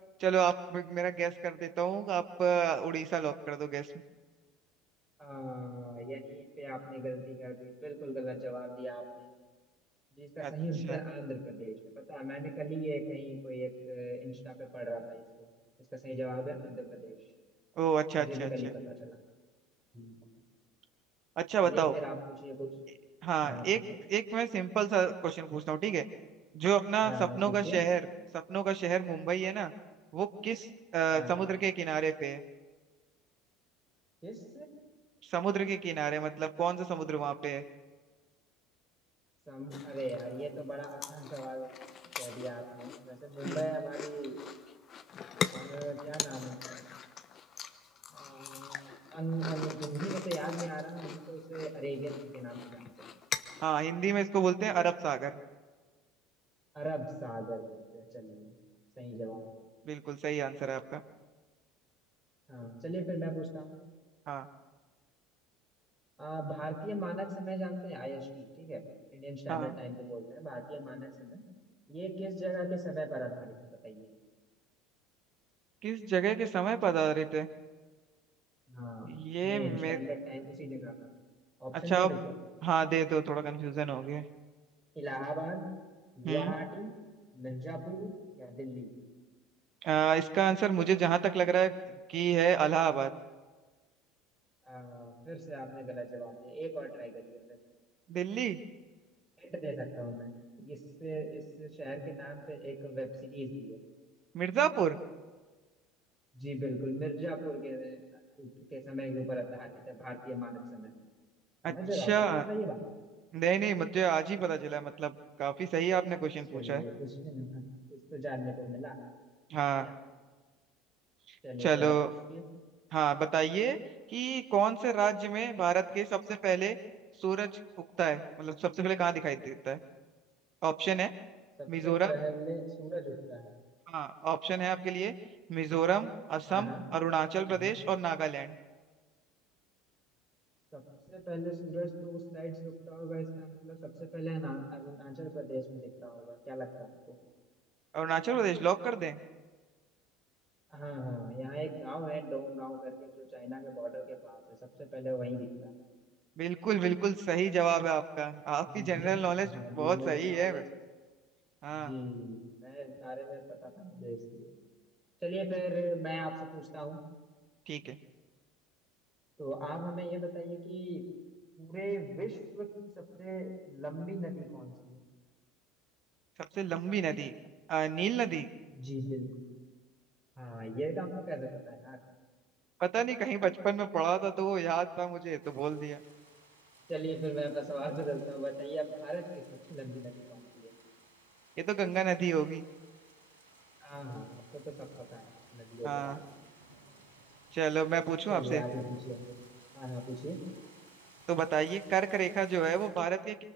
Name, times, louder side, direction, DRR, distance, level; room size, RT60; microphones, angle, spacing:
voice 1, 0.2-3.9 10.4-10.5 10.9-11.0 17.8-18.5 21.4-21.9 23.2-23.8 24.1-26.0 26.5-28.0 28.5-29.7 30.1-30.7 30.9-32.4 35.3-37.6 43.4-43.6 53.6-55.4 59.8-61.0 64.3-64.5 69.5-69.8 75.8-77.5 79.1-80.0 81.7-82.1 82.6-84.3 86.2-86.5 89.8-91.7 92.1-93.1 98.1-98.6 104.3-105.0 111.6-112.4 113.3-116.8 119.5-119.9 121.6-122.1 122.9-123.8 124.1-126.8 127.2-127.5 128.0-129.8 130.6-131.1 131.7-132.1 133.9-135.1 135.5-138.6 147.9-149.2 156.4-159.5 159.8-160.6 161.6-161.9 167.7-168.0 176.6-177.3 177.7-178.5 182.8-186.0 191.6-192.6 195.8-196.2 197.5-198.6 201.3-203.4, right 8 dB, 45° right, 12 dB, 1.2 m, -30 dB
voice 2, 5.2-9.3 10.2-11.8 12.1-15.5 15.9-17.2 18.2-19.1 19.9-20.4 21.6-22.7 23.4-24.0 27.0-27.8 31.1-31.4 34.2-34.7 39.5-41.7 42.2-44.4 45.5-46.8 48.1-53.1 56.7-58.5 59.0-59.5 62.5-63.8 66.2-68.8 69.1-71.4 71.9-73.5 73.8-74.1 78.7-79.1 79.4-81.1 81.6-82.3 84.9-85.7 86.1-86.9 87.3-88.9 94.7-97.6 99.4-103.8 106.3-108.0 108.4-110.9 111.6-112.8 116.5-117.6 117.9-119.0 119.8-119.9 121.4-122.4 131.6-133.5 136.5-136.8 137.5-137.7 140.7-140.8 141.1-147.2 150.7-155.7 158.7-160.6 161.7-164.5 165.2-167.0 169.4-171.1 171.6-175.0 178.7-179.4 180.4-182.0 186.9-190.7 193.8-196.2 198.3-199.4 199.7-200.4, right 1 dB, 15° right, 3 dB, 5.1 m, -39 dB
sound 1, 39.7-40.5 40.8-53.8, left 8 dB, 35° left, 1.1 m, -42 dB
sound 2, 185.4-202.9, right 2 dB, 75° right, 5.1 m, -59 dB
26.0 x 25.0 x 3.9 m, 1.3 s
figure-of-eight pair, 70°, 0 cm